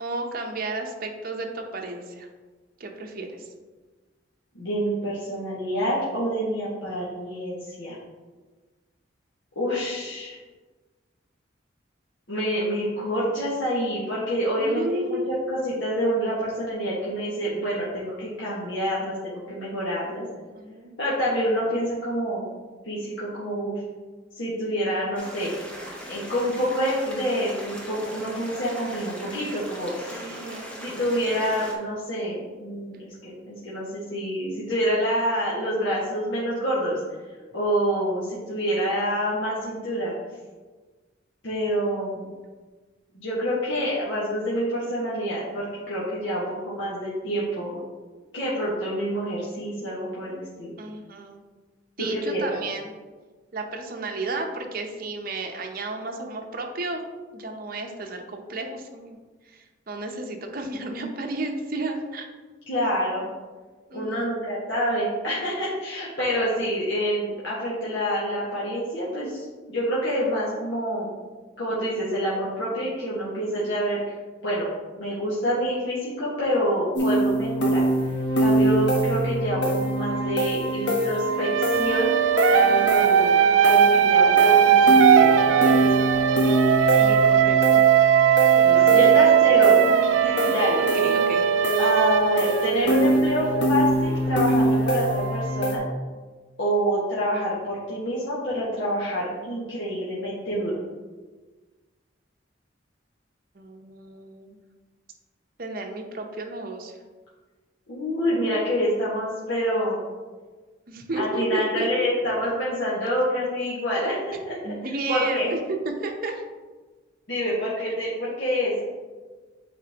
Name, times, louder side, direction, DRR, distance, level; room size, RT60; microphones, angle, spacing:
voice 1, 0.0-2.3 2.8-3.5 14.6-15.3 20.5-20.9 30.1-30.8 50.8-51.4 52.0-52.9 53.5-57.0 57.3-59.2 59.5-62.2 63.9-64.3 66.5-66.6 87.0-87.8 88.6-89.6 90.8-91.4 103.5-104.6 105.6-107.0 110.9-111.9 114.6-115.6 116.0-116.4, right 2 dB, 50° right, 3 dB, 0.8 m, -33 dB
voice 2, 4.6-8.0 9.6-10.4 12.3-20.3 21.0-22.5 22.8-23.8 24.4-25.5 26.1-30.3 30.8-37.0 37.5-40.1 41.4-42.3 43.1-47.8 48.3-50.7 52.0-52.6 62.7-63.3 63.9-71.1 71.6-74.0 74.4-74.7 75.0-77.8 78.4-82.2 82.5-85.8 88.6-90.0 90.2-90.9 91.8-95.8 96.6-100.7 107.9-110.0 111.2-115.5 117.3-118.8, equal, 90° left, -9 dB, 1.6 m, -27 dB
sound 1, 25.2-31.7, equal, 5° left, 1.0 m, -39 dB
sound 2, 76.9-95.8, right 1 dB, 65° left, 1.1 m, -24 dB
sound 3, 81.4-93.2, right 9 dB, 85° right, 0.3 m, -19 dB
8.3 x 4.3 x 2.9 m, 1.3 s
head